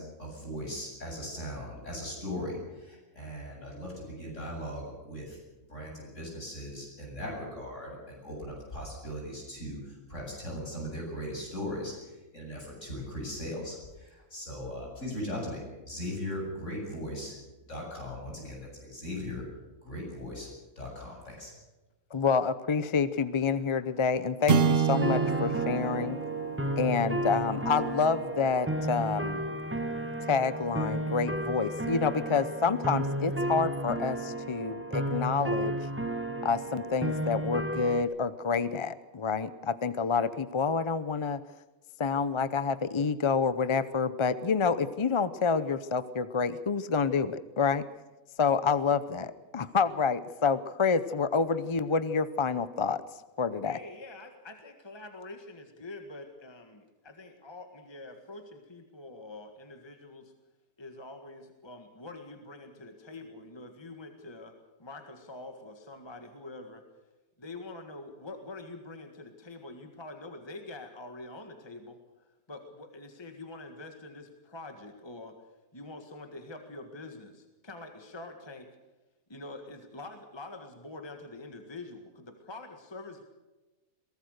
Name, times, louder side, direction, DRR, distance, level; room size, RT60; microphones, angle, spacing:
voice 1, 0.0-5.4 5.7-17.4 17.6-19.4 19.8-20.5 20.8-21.5, equal, 55° left, -1 dB, 8.5 m, -39 dB
voice 2, 22.1-26.2 26.8-29.4 30.2-35.8 36.4-41.4 42.0-47.8 48.4-53.0 53.4-53.8, left 5 dB, 35° left, 14 dB, 0.5 m, -28 dB
sound 1, 24.5-28.9, right 7 dB, 45° right, 1.0 m, -29 dB
sound 2, 24.9-38.0, right 1 dB, 10° right, 1.3 m, -33 dB
voice 3, 53.6-60.3 60.8-64.5 64.8-66.8 67.4-72.0 72.5-75.4 75.7-78.7 79.3-83.2, left 2 dB, 20° left, 5 dB, 1.7 m, -45 dB
23.0 x 18.0 x 6.6 m, 1.1 s
omnidirectional pair, 1.5 m